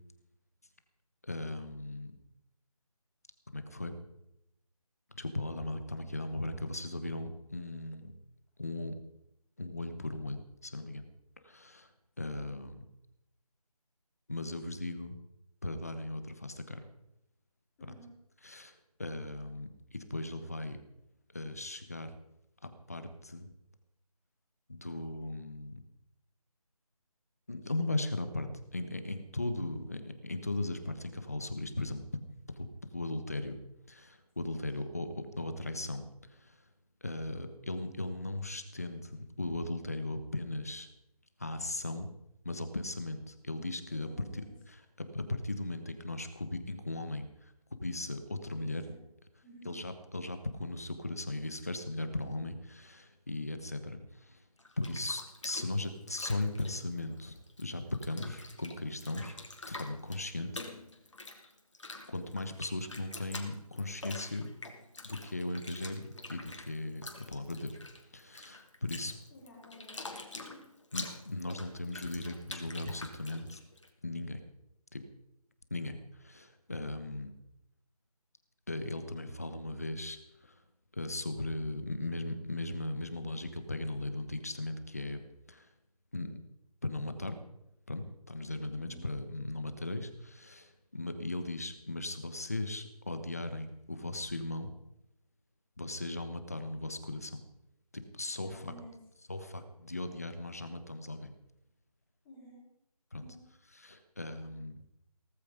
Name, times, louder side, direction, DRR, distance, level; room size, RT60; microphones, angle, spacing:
voice 1, 1.2-2.1 3.5-4.0 5.1-8.2 8.6-9.0 9.6-11.1 11.4-11.9 12.2-12.8 14.3-15.2 15.6-16.8 18.4-20.8 21.3-22.2 22.6-23.5 24.7-25.8 27.5-32.1 32.5-32.7 32.9-33.6 33.9-36.6 37.0-40.9 41.4-42.1 42.4-44.4 44.7-47.5 47.8-48.8 49.6-54.4 54.8-59.3 59.7-60.6 62.1-64.5 65.0-67.8 68.1-69.1 70.9-73.6 74.0-74.4 74.9-75.0 75.7-77.4 78.7-80.6 80.9-85.7 86.1-86.4 86.8-87.4 87.9-94.7 95.8-97.4 97.9-98.7 99.3-101.3 103.1-103.2 103.7-104.8, left 2 dB, 25° left, 9 dB, 1.2 m, -38 dB
voice 2, 17.8-18.1 34.4-34.5 43.9-44.5 48.5-49.0 49.4-49.7 69.3-70.0 70.3-70.6 88.7-89.0 98.4-98.9 102.2-102.6 103.1-103.4, equal, 5° left, -9 dB, 3.7 m, -53 dB
Bathtub (filling or washing), 54.6-57.6 57.9-73.9, left 2 dB, 50° left, 2.8 m, -47 dB
18.0 x 14.0 x 5.1 m, 0.81 s
figure-of-eight pair, 180°, 19 cm